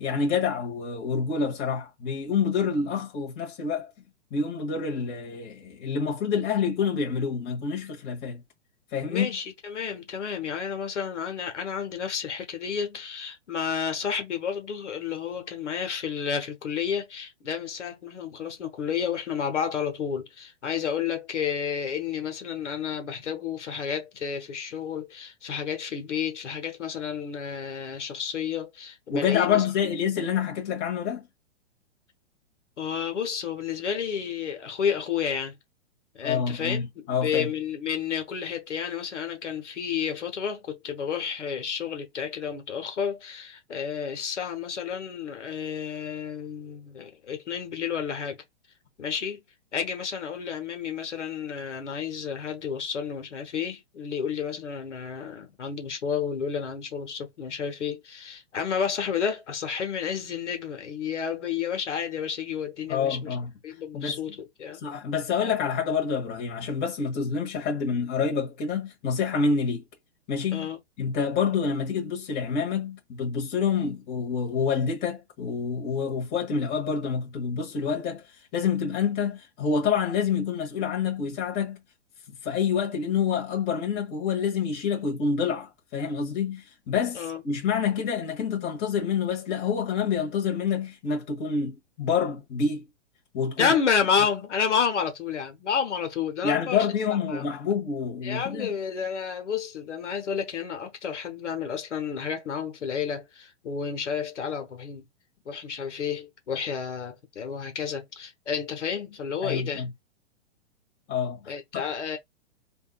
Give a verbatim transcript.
يعني جدع و- ورجولة بصراحة، بيقوم بدور الأخ وفي نفس الوقت بيقوم بدور ال- اللي المفروض الأهل يكونوا بيعملوه، ما يكونوش في خلافات. فاهمني؟ ماشي، تمام تمام. يعني انا مثلا انا انا عندي نفس الحته ديت مع صاحبي برضه اللي هو كان معايا في ال... في الكليه. ده من ساعه ما احنا خلصنا كليه واحنا مع بعض على طول. عايز اقول لك آه، اني مثلا انا بحتاجه في حاجات آه، في الشغل، في حاجات في البيت، في حاجات مثلا آه، شخصيه. وجدع بلاقيه برضه زي مثلا. الياس اللي أنا حكيت لك عنه ده. آه، بص، هو بالنسبه لي اخويا اخويا يعني. انت اه اه فاهم، ب- اه فاهم. من من كل حته. يعني مثلا انا كان في فتره كنت بروح الشغل بتاعي كده متاخر، آه، الساعه مثلا آه، اتنين بالليل ولا حاجه. ماشي. اجي مثلا اقول لعمامي مثلا آه، انا عايز حد يوصلني مش عارف ايه، اللي يقول لي مثلا انا عندي مشوار، واللي يقول لي انا عندي شغل الصبح مش عارف ايه. اما بقى صاحبي ده اصحيه من عز النجمه، يا ب- يا باشا عادي يا باشا، يجي يوديني يا اه باشا، مش اه يبقى بس مبسوط وبتاع. صح. بس اقول لك على حاجه برضو يا ابراهيم، عشان بس ما تظلمش حد من قرايبك كده، نصيحه مني ليك. ماشي؟ اه. انت برضو لما تيجي تبص لاعمامك بتبص لهم، و- و- ووالدتك، و- و- وفي وقت من الاوقات برضو لما كنت بتبص لوالدك، لازم تبقى انت. هو طبعا لازم يكون مسؤول عنك ويساعدك في اي وقت، لانه هو اكبر منك وهو اللي لازم يشيلك ويكون ضلعك. فاهم قصدي؟ بس اه. مش معنى كده انك انت تنتظر منه بس، لا، هو كمان بينتظر منك انك تكون بر بيه يا وتكون. عم انا معاهم، انا معاهم على طول يا عم، معاهم على طول، ده انا يعني جار اربعة وعشرين ساعه بيهم معاهم. ومحبوب و- يا عم وكده. ده انا بص، ده انا عايز اقول لك ان انا اكتر حد بعمل اصلا حاجات معاهم في العيله. ومش عارف، تعالى يا ابراهيم، روح مش عارف ايه، روح يا وهكذا. انت فاهم، فاللي هو ايه ايوه ده. فاهم. اه. آه، تع-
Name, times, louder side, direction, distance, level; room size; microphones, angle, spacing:
voice 1, 0.0-3.9 4.3-8.4 8.9-9.3 29.1-31.3 36.2-37.5 62.9-63.5 63.9-64.2 64.8-69.8 70.3-70.7 71.0-78.2 78.5-81.8 82.4-92.9 93.3-93.7 96.4-98.8 109.4-109.9 111.1-111.8, left 6 dB, 30° left, 1.4 m, -27 dB
voice 2, 9.0-29.6 32.8-35.6 36.1-48.4 49.0-49.4 49.7-63.4 63.6-64.8 67.2-67.3 70.5-70.8 87.1-87.4 93.6-96.9 97.3-97.5 98.2-105.0 105.5-109.8 111.5-112.2, left 7 dB, 90° left, 1.1 m, -31 dB
3.6 x 2.6 x 2.4 m
hypercardioid pair, 130°, 34 cm